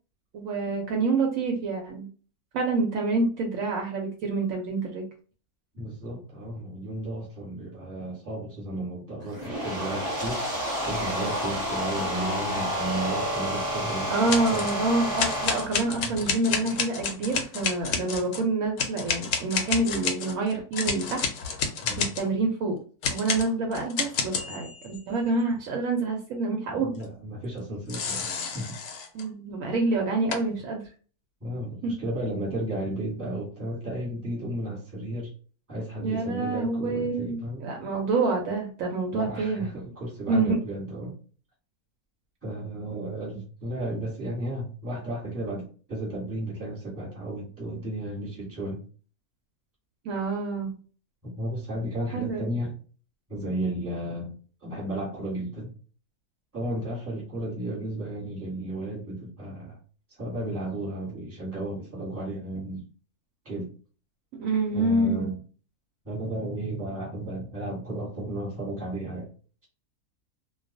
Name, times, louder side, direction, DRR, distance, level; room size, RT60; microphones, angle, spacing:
voice 1, 0.3-2.1 2.5-5.0 14.1-21.3 22.0-22.8 23.1-26.9 29.1-30.8 31.8-31.9 36.0-39.7 40.3-40.6 50.0-50.8 52.1-52.5 64.4-65.3, right 3 dB, 70° right, 1 dB, 0.9 m, -27 dB
voice 2, 5.7-10.4 10.8-14.7 16.0-16.2 21.8-22.1 26.7-28.8 31.4-35.3 35.7-37.7 39.1-41.2 42.4-48.8 51.2-52.8 53.3-55.7 56.5-59.8 60.2-62.8 63.4-63.7 64.7-65.4 66.0-69.3, right 1 dB, 10° right, -4 dB, 1.0 m, -34 dB
agressive car, 9.2-15.6, equal, 35° right, 0.6 m, -30 dB
sound 1, 14.3-14.8 15.2-18.4 18.8-22.3 23.0-25.0 27.9-29.2 30.3-30.4, left 5 dB, 70° left, 0.8 m, -30 dB
2.3 x 2.2 x 2.5 m, 0.39 s
omnidirectional pair, 1.6 m